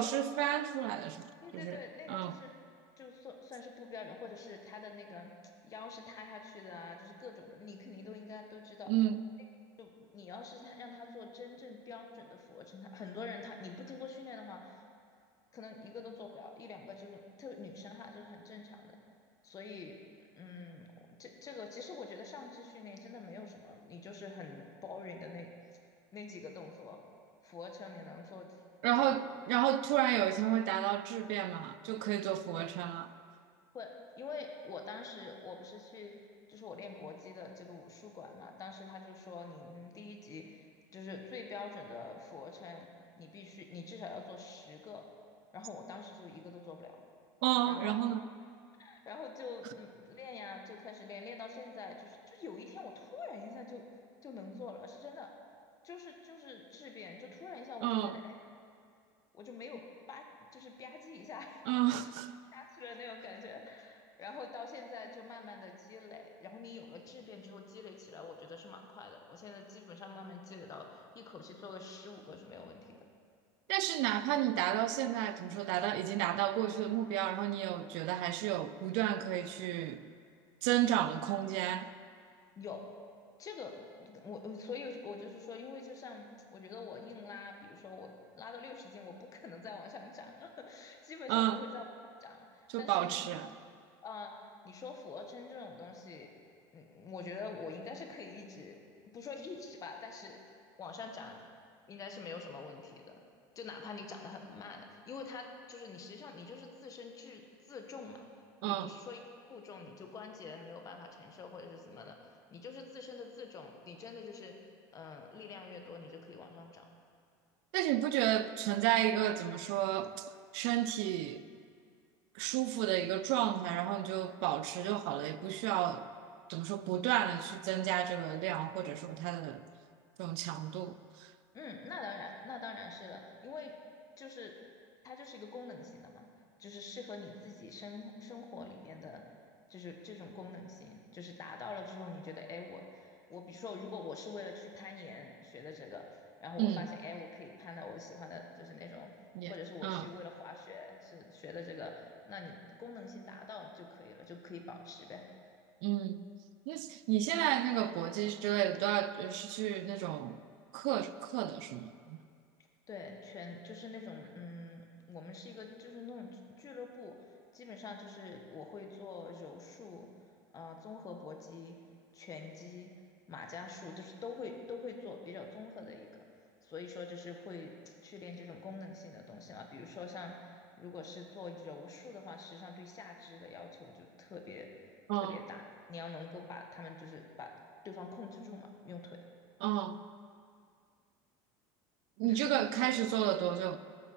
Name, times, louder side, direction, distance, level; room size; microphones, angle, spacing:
voice 1, 0.0-1.8 2.1-2.4 8.9-9.2 28.8-33.1 47.4-48.3 57.8-58.2 61.7-62.3 73.7-80.1 80.6-81.9 91.3-91.6 92.7-93.5 108.6-108.9 117.7-121.5 122.3-126.1 126.5-129.6 130.2-131.3 146.6-146.9 149.4-149.5 149.8-150.1 155.8-156.2 156.7-160.4 160.7-162.2 185.1-185.4 189.6-190.0 192.2-193.8, right 13 dB, 70° right, 0.4 m, -32 dB
voice 2, 1.4-2.5 3.0-5.3 5.6-8.9 9.8-14.8 15.5-18.9 19.4-20.0 20.4-20.9 21.2-25.5 26.1-27.0 27.4-28.5 28.9-29.2 30.3-30.4 32.6-32.7 33.7-36.1 36.5-42.9 43.2-45.0 45.5-47.0 47.7-47.9 48.8-53.8 54.2-55.4 55.8-58.3 59.3-59.8 60.1-60.3 60.5-61.6 61.9-62.1 62.5-72.9 82.6-82.8 83.4-91.8 92.2-93.2 94.0-96.3 96.7-98.8 99.0-100.4 100.8-101.4 101.9-103.2 103.5-108.2 108.6-109.2 109.5-114.6 114.9-116.9 131.5-133.7 134.2-134.6 135.0-136.3 136.6-139.2 139.7-149.1 149.5-155.3 162.9-170.1 170.5-171.8 172.1-172.9 173.3-176.2 176.6-184.7 185.1-185.6 185.9-187.5 187.8-189.2 192.2-192.5, left 4 dB, 35° left, 1.2 m, -46 dB
13.0 x 6.7 x 4.4 m
supercardioid pair, 115°, 10 cm